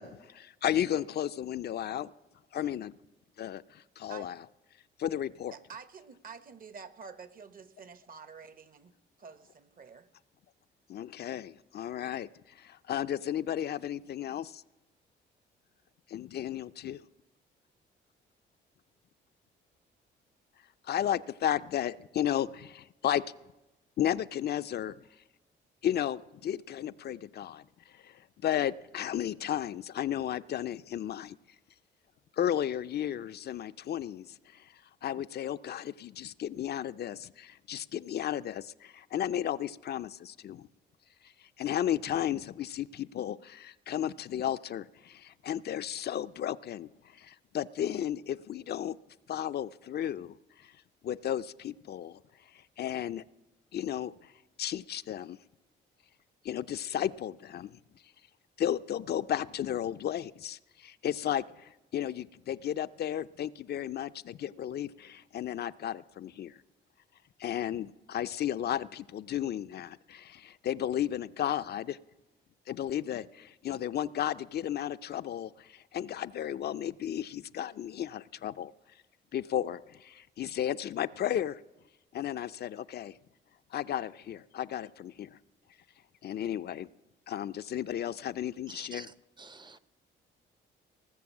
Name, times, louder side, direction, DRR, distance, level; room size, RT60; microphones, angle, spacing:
voice 1, 0.0-2.1 2.5-2.9 3.4-4.3 5.0-5.5 10.9-12.3 12.6-14.6 16.1-17.0 20.9-23.2 24.0-25.0 25.8-27.6 28.0-31.4 32.4-34.3 34.5-34.6 35.0-40.7 41.6-49.0 49.3-50.3 51.0-52.2 52.8-53.2 53.7-54.1 54.6-55.4 56.4-57.8 58.6-66.6 67.4-72.0 72.7-78.7 79.3-81.6 82.1-83.2 83.7-85.4 86.2-86.9 87.3-89.1, left 10 dB, 55° left, 12 dB, 0.5 m, -34 dB
voice 2, 5.5-8.9 9.2-10.1, right 6 dB, 45° right, 14 dB, 1.0 m, -48 dB
voice 3, 88.7-89.1 89.4-89.8, right 4 dB, 25° right, 17 dB, 0.6 m, -47 dB
19.0 x 6.8 x 7.2 m, 1.0 s
cardioid pair, 90°, 20 cm